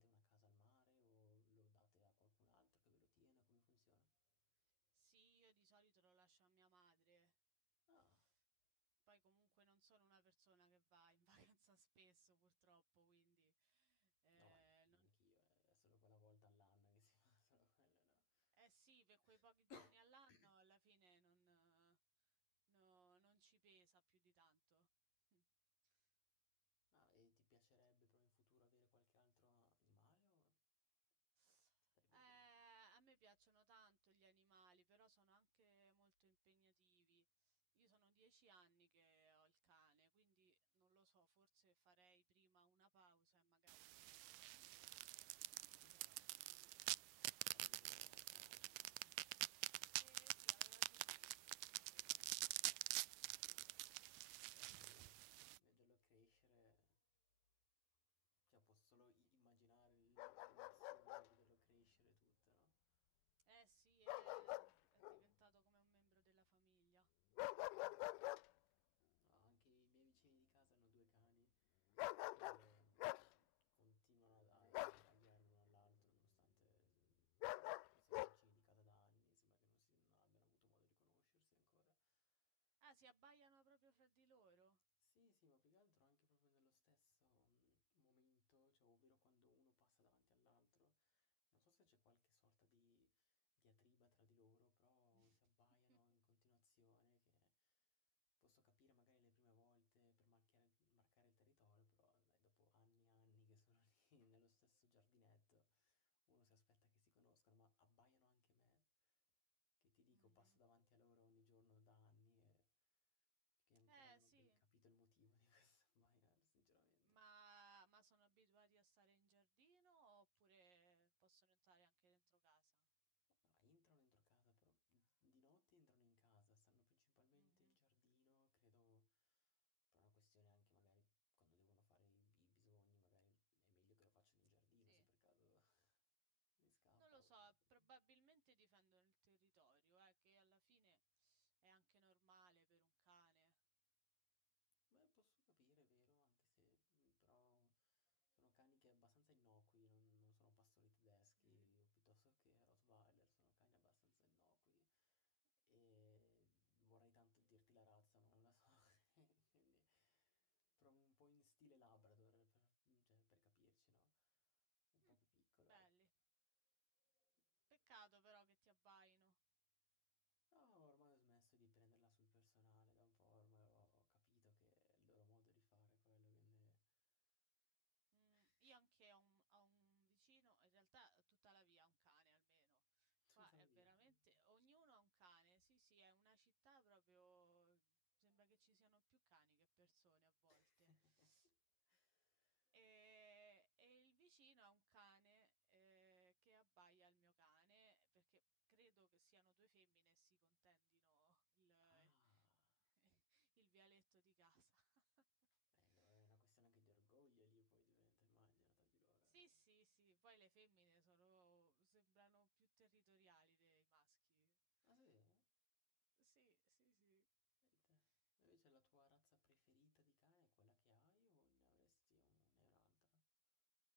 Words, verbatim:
comprate una casa al mare o lo date a qualcun altro che ve lo tiene? Come funziona? Sì, io di solito lo lascio a mia madre. Ah, Poi comunque non sono una persona che va in vacanza spesso, purtroppo, quindi no, eh, non- neanch'io, è solo quella volta all'anno che si fa solo quello, no? eh sì, per quei pochi giorni all'anno alla fine non, eh, no- non ci pesa più di tanto. Mm. Ah, e ti piacerebbe poi in futuro avere qualche altro animale o stai Eh, bene così? a me piacciono tanto gli animali, però sono anche molto impegnativi. Io sono dieci anni che ho il cane, quindi non lo so, forse farei prima una pausa e magari prenderò un altro animale. Eh sì, avevo sentito, sì. Certo, vederlo crescere, cioè posso solo i- immaginare l- l'emozione di vederlo crescere tutto, no? Eh sì, è, è diventato come un membro della famiglia. No, anche i miei vicini di casa hanno due cani e continuano a, a tagliare l'uno all'altro nonostante mm, siano vicini di casa da anni, sembra che non, si, non abbiano avuto modo di conoscersi ancora. Ah, si abbaiano proprio fra di loro? Sì, sì, ma più che altro anche proprio nello stesso mm, momento, cioè ovvero quando uno passa davanti all'altro. Non so se c'è qualche sorta di diatriba tra di loro, però si abbaiano in continuazione, che posso capire magari le prime volte per marchiare- marcare il territorio, però dai, dopo anni e anni che sono lì nello stesso giardinetto, uno si aspetta che si conoscano, ma abbaiano anche me, che ti dico, passo Mhm. davanti a loro ogni giorno da anni e che ancora Eh non ho ben sì, capito il motivo di questo abbaiare, sinceramente. ma, ma sono abituati a stare in giardino oppure possono entrare anche dentro casa? No, entrano dentro casa, però di notte entrano in casa, stanno principalmente in Mhm. giardino, credo per una questione anche magari quando devono fare i, i bisogni, magari è meglio che lo facciano in giardino se Sì. per caso mi Non scappa lo o... so, probabilmente difendono il territorio, eh, che alla fine è anche normale per un cane. Beh, posso capire, è vero, anche se mm, però sono cani che abbastanza innocui, non, non sono pastori Mm. tedeschi o piuttosto che Rottweiler, sono cani abbastanza innocui e vorrei tanto dirti la razza, ma non la so, quindi proprio un po' in stile Labrador, per, cioè, per capirci, no? Un po' Mm. più piccolo, ecco. Belli. Peccato però che ti abbaino. No, ormai ho smesso di prenderla sul personale da un po', ormai ho, ho capito che è il loro modo di fare quello, quindi... Mm, io anche ho un, ho un vicino, in realtà tutta la via ha un cane almeno. Qua Tutta la è vita. veramente, ognuno ha un cane, sì sì, è una città proprio, sembra che ci siano più cani che persone a volte. E, e il vicino ha un cane eh, che abbaia al mio cane perché credo che siano due femmine e si contendino il, Ah, il vialetto di casa. eh, no, è una questione anche di orgoglio lì, poi diventa, immagino, tra di loro. Sì, eh. sì, sì, poi le femmine sono, sembrano più territoriali dei maschi. Ah, sì? Sì, sì, sì. Niente. Invece la tua razza preferita di cane è quella che hai o ne avresti un- ne hai un'altra?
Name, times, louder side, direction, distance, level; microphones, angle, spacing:
voice 1, 0.0-4.4 4.9-5.0 7.9-8.4 14.3-18.6 19.3-19.4 19.7-20.0 20.3-20.5 26.9-30.6 32.0-32.4 44.5-45.0 45.8-46.6 47.5-49.3 52.0-57.6 57.9-63.4 67.8-68.9 69.2-77.3 77.9-82.6 85.0-98.0 98.4-109.2 109.8-112.9 113.7-117.2 123.3-129.6 129.9-136.0 136.6-137.3 137.8-137.9 144.9-155.4 155.7-164.6 164.9-165.9 167.0-167.5 170.5-177.1 178.3-178.8 183.2-184.4 188.3-188.4 190.5-191.6 191.8-192.8 201.8-202.9 205.7-209.4 214.8-215.5 217.6-223.3, left 4 dB, 70° left, 8.7 m, -76 dB
voice 2, 4.9-7.4 9.1-15.1 18.6-19.7 20.1-22.0 22.7-24.9 25.3-25.4 25.8-26.1 31.4-31.8 32.1-45.1 45.9-47.0 47.6-47.8 50.0-51.5 51.9-52.5 55.5-55.8 63.5-67.1 77.5-77.8 82.8-84.8 95.1-95.4 95.9-96.0 110.1-110.6 113.9-114.6 117.0-122.9 127.3-127.8 134.9-135.1 137.0-143.6 151.4-151.7 165.0-165.2 165.7-166.1 167.7-169.4 178.1-187.9 188.2-190.9 191.2-191.5 192.7-198.4 198.7-202.5 203.0-205.0 205.8-206.2 209.3-214.6 214.8-214.9 216.2-217.3, right 4 dB, 65° right, 7.3 m, -73 dB
sound 1, 43.7-55.6, right 20 dB, 80° right, 1.9 m, -47 dB
Bark, 60.2-61.2 64.1-64.7 65.0-65.2 67.4-68.4 72.0-72.6 73.0-73.2 74.7-75.0 77.4-78.3, left 21 dB, 90° left, 1.8 m, -46 dB
omnidirectional pair, 4.2 m